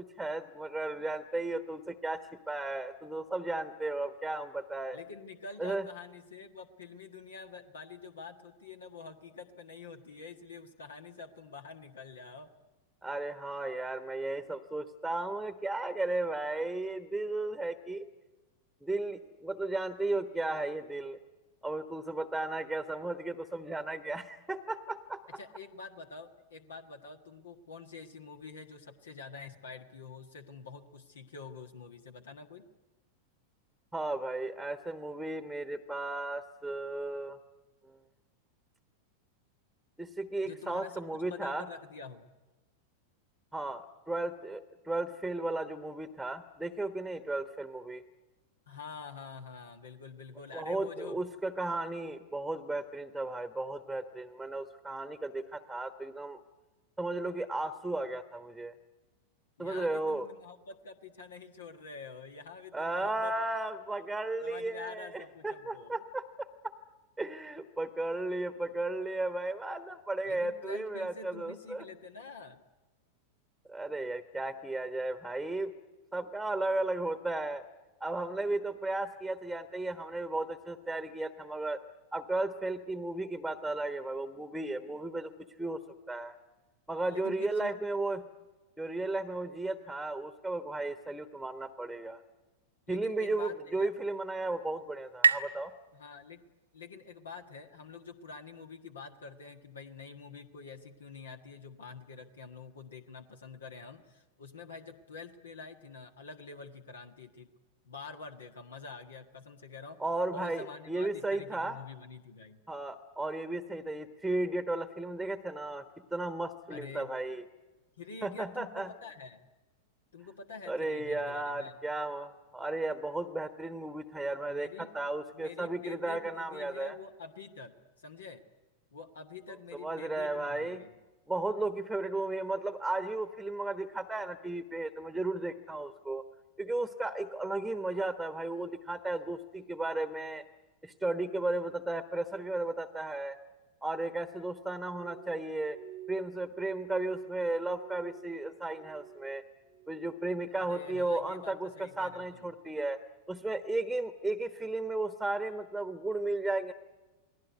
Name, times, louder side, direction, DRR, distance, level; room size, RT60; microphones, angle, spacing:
voice 1, 0.0-5.0 5.6-5.9 13.0-18.1 18.8-21.2 21.6-25.2 33.9-37.4 37.8-38.0 40.0-41.7 43.5-48.0 50.5-56.4 57.0-58.7 59.6-60.2 62.7-66.7 67.2-71.9 73.7-75.7 76.1-77.6 78.0-81.8 82.1-85.3 85.6-85.8 86.1-86.3 86.9-88.2 88.8-92.2 92.9-95.7 110.0-111.8 112.7-117.4 118.2-118.9 120.7-127.0 129.8-130.8 131.3-136.2 136.6-140.4 140.8-143.4 143.8-145.8 146.1-149.4 149.9-153.0 153.3-156.7, right 2 dB, 5° right, 9 dB, 1.2 m, -34 dB
voice 2, 4.9-12.5 25.3-32.7 40.4-42.3 48.7-51.2 59.6-63.3 63.9-64.0 64.4-66.0 70.2-72.6 87.1-87.7 92.9-93.9 95.9-96.4 96.7-107.5 107.8-110.0 110.3-112.6 116.7-117.1 118.0-119.4 120.1-121.8 124.5-124.9 125.3-128.4 128.9-130.9 150.5-152.5, left 4 dB, 65° left, 6 dB, 1.6 m, -47 dB
sound 1, 93.8-97.1, right 5 dB, 80° right, 1.1 m, -33 dB
Glass, 144.8-149.4 149.7-150.3 150.7-151.3 151.9-152.1, right 13 dB, 30° right, 1.1 m, -50 dB
28.5 x 19.5 x 9.5 m, 1.2 s
figure-of-eight pair, 90°, 0 cm